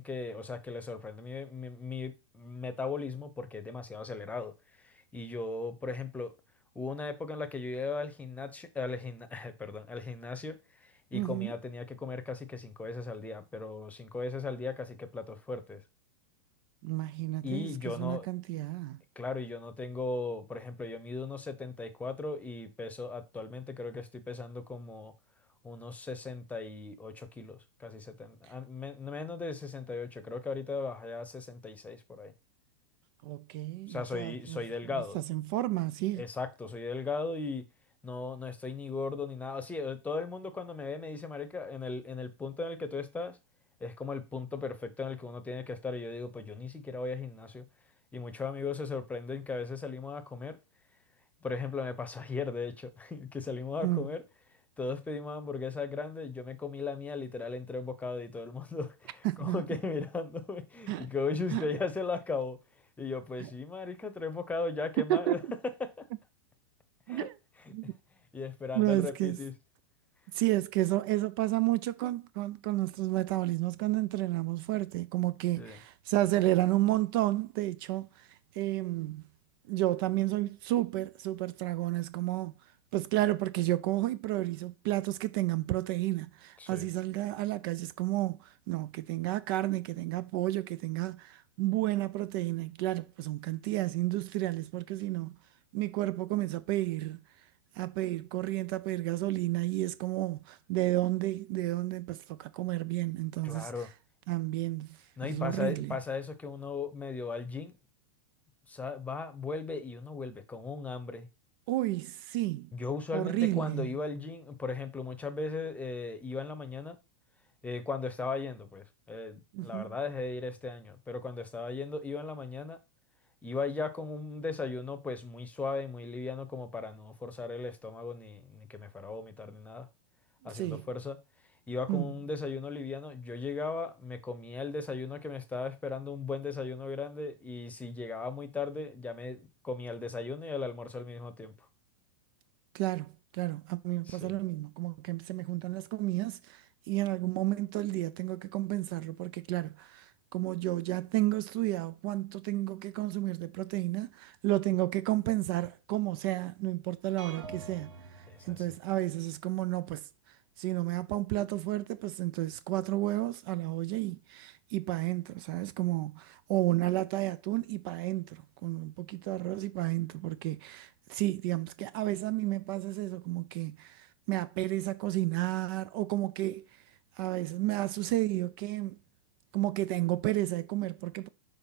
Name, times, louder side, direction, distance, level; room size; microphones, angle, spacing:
voice 1, 0.0-4.5 4.8-6.3 6.7-15.8 17.4-18.3 19.2-25.1 25.6-32.3 33.9-35.2 36.2-37.6 38.0-43.4 43.8-47.6 48.1-50.6 51.4-54.2 54.8-62.6 63.0-65.4 65.8-66.1 67.1-67.3 67.6-67.7 68.3-69.5 75.6-75.8 86.6-86.9 103.4-103.9 105.2-107.7 108.7-111.3 112.7-117.0 117.6-122.8 123.4-129.9 130.4-131.2 131.7-141.5 144.1-144.3 158.3-158.7, left 4 dB, 10° left, 0.9 m, -37 dB
voice 2, 11.1-11.5 16.8-19.0 33.2-34.6 34.9-36.2 53.8-54.1 59.2-59.6 60.9-61.1 61.5-61.7 65.1-65.4 67.1-67.3 67.7-67.9 68.8-69.4 70.3-78.3 78.5-79.2 79.7-82.5 82.9-95.4 95.7-97.2 97.8-103.7 104.3-104.9 105.2-106.0 111.7-112.7 113.1-113.9 119.5-120.0 130.4-130.9 131.9-132.1 142.7-157.9 158.5-160.0 160.6-176.6 177.2-179.0 179.5-181.3, right 16 dB, 50° right, 0.4 m, -31 dB
sound 1, 157.2-159.2, right 4 dB, 75° right, 2.6 m, -47 dB
5.8 x 3.3 x 5.8 m
hypercardioid pair, 120°, 15 cm